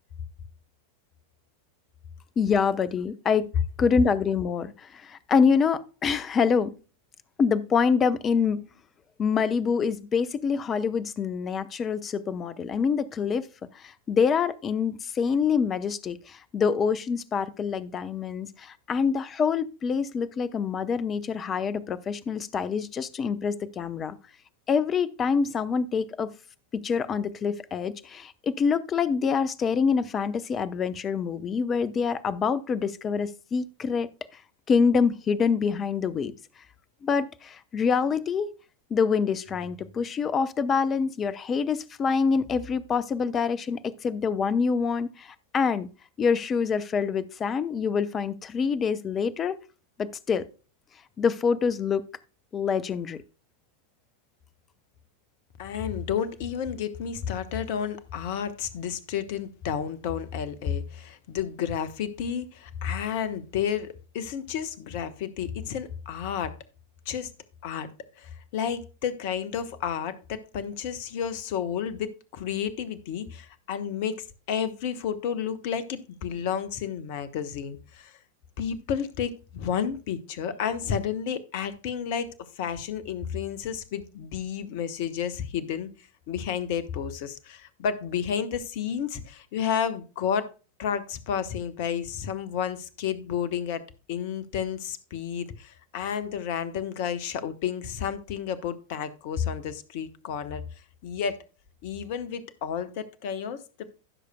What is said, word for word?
Yeah, buddy, I couldn't agree more. And you know, hello, the point up in Malibu is basically Hollywood's natural supermodel. I mean, the cliff, they are insanely majestic. The ocean sparkle like diamonds, and the whole place look like a Mother Nature hired a professional stylist just to impress the camera. Every time someone take a f- picture on the cliff edge, it looked like they are staring in a fantasy adventure movie where they are about to discover a secret kingdom hidden behind the waves. But reality, the wind is trying to push you off the balance, your head is flying in every possible direction except the one you want, and your shoes are filled with sand you will find three days later, but still, the photos look legendary. And don't even get me started on Arts District in downtown L A. The graffiti, and there isn't just graffiti, it's an art, just art. Like the kind of art that punches your soul with creativity and makes every photo look like it belongs in magazine. People take one picture and suddenly acting like fashion influencers with deep messages hidden behind their poses, but behind the scenes you have got trucks passing by, someone skateboarding at intense speed, and the random guy shouting something about tacos on the street corner. Yet even with all that chaos, the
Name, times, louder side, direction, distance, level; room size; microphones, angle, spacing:
voice 1, 2.4-3.5 3.8-6.8 7.4-8.6 9.2-13.5 13.7-24.2 24.7-26.3 26.7-34.1 34.7-36.3 37.0-38.5 38.9-45.9 46.2-49.6 50.0-50.5 51.2-52.0 52.5-53.2, left 6 dB, 25° left, 0.8 m, -26 dB
voice 2, 55.6-66.6 67.0-67.3 67.6-67.9 68.2-78.2 78.6-90.5 90.8-93.8 94.1-101.4 101.8-103.6, left 8 dB, 50° left, 1.2 m, -31 dB
16.0 x 6.7 x 2.3 m
figure-of-eight pair, 90°, 0 cm